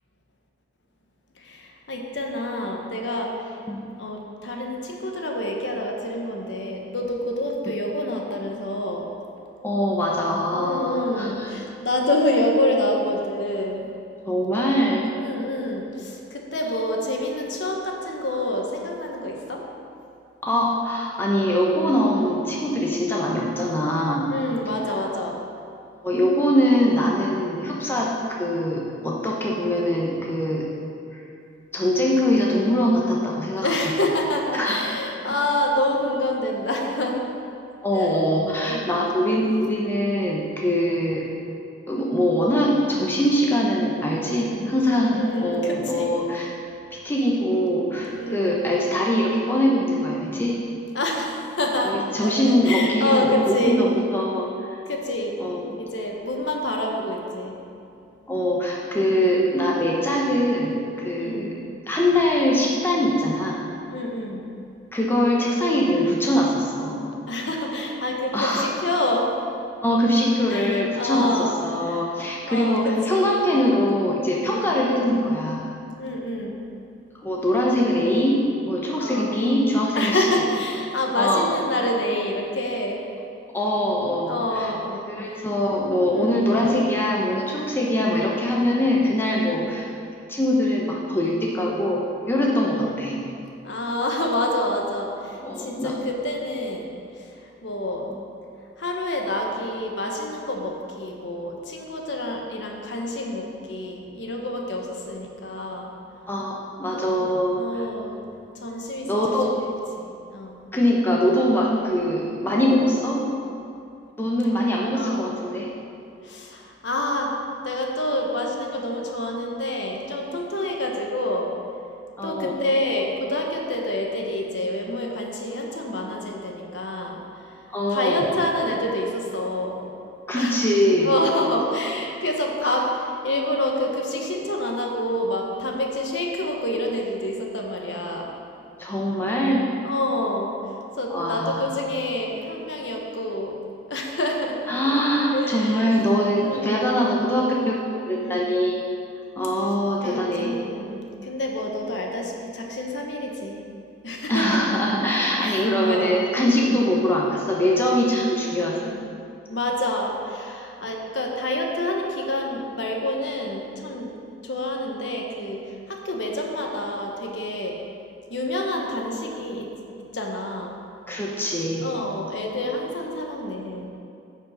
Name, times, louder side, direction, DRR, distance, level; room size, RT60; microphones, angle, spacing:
voice 1, 1.4-3.6 4.0-9.1 10.5-13.9 15.1-19.6 22.1-22.3 24.3-25.4 33.6-37.2 37.9-38.1 38.6-39.0 44.2-44.7 45.0-46.1 48.1-48.6 50.9-52.3 52.6-53.8 54.9-55.4 55.8-57.6 59.1-59.3 61.1-61.5 63.9-64.5 67.3-69.3 70.5-71.6 71.9-72.0 72.5-73.3 74.4-74.7 76.0-76.6 79.0-79.3 79.9-83.0 84.3-85.1 86.1-86.4 87.9-88.2 89.4-89.7 92.7-93.0 93.6-96.9 97.2-97.3 97.6-98.1 98.8-105.9 106.8-107.2 107.6-108.2 108.5-109.1 109.6-109.7 109.9-110.5 111.7-111.9 114.9-115.2 116.2-117.3 117.6-121.5 122.2-127.2 127.9-129.9 130.4-130.6 131.0-138.3 139.8-140.6 141.0-143.6 143.9-144.6 145.3-145.9 146.4-146.9 148.2-148.5 150.0-153.6 154.0-154.6 155.2-156.2 156.5-156.8 158.8-159.1 159.5-164.1 164.4-167.8 168.3-169.7 170.1-170.7 171.8-173.9, left 1 dB, 85° left, 1 dB, 1.1 m, -27 dB
voice 2, 9.6-11.5 14.2-15.1 20.4-24.3 26.0-28.1 28.4-30.7 31.7-33.8 34.5-34.8 35.3-35.4 37.8-41.3 41.9-46.5 47.0-50.6 51.8-54.8 55.4-55.7 58.3-61.5 61.9-63.6 64.9-67.1 68.3-68.6 69.8-75.7 77.2-78.4 78.6-80.4 81.1-81.6 83.5-84.7 85.1-89.9 90.3-93.2 95.4-95.9 98.1-98.2 106.3-107.8 109.0-109.6 110.7-113.3 114.2-115.7 122.2-122.6 127.7-128.2 130.3-131.1 132.6-132.8 138.8-139.7 141.1-141.7 144.7-147.8 148.1-148.8 149.4-150.5 154.3-159.1 171.1-171.9, equal, 10° left, -3 dB, 0.8 m, -22 dB
9.2 x 5.4 x 5.4 m, 2.5 s
head